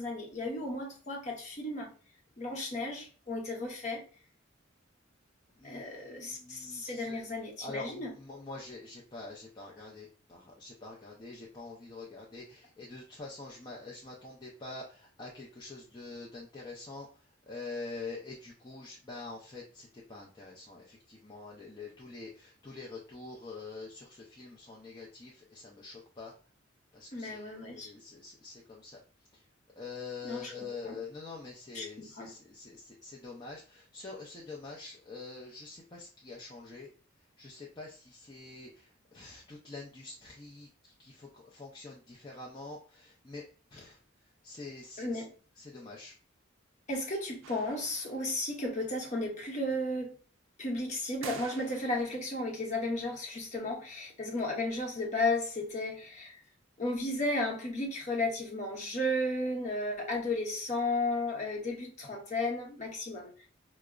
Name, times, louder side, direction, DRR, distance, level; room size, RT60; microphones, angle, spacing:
voice 1, 0.0-1.9 2.4-4.0 5.6-8.1 27.1-27.9 30.2-30.5 30.8-31.0 31.7-32.3 45.0-45.3 46.9-50.1 50.6-56.4 56.8-63.3, left 2 dB, 35° left, 0 dB, 0.8 m, -34 dB
voice 2, 5.6-7.2 7.6-26.3 26.9-29.0 29.3-29.4 29.8-36.9 37.4-43.5 43.7-44.0 44.4-45.2 45.6-46.1, left 3 dB, 20° left, -4 dB, 0.5 m, -46 dB
sound 1, 47.4-48.4 51.2-52.2, right 7 dB, 75° right, 0.4 m, -47 dB
4.8 x 2.0 x 2.3 m, 0.38 s
head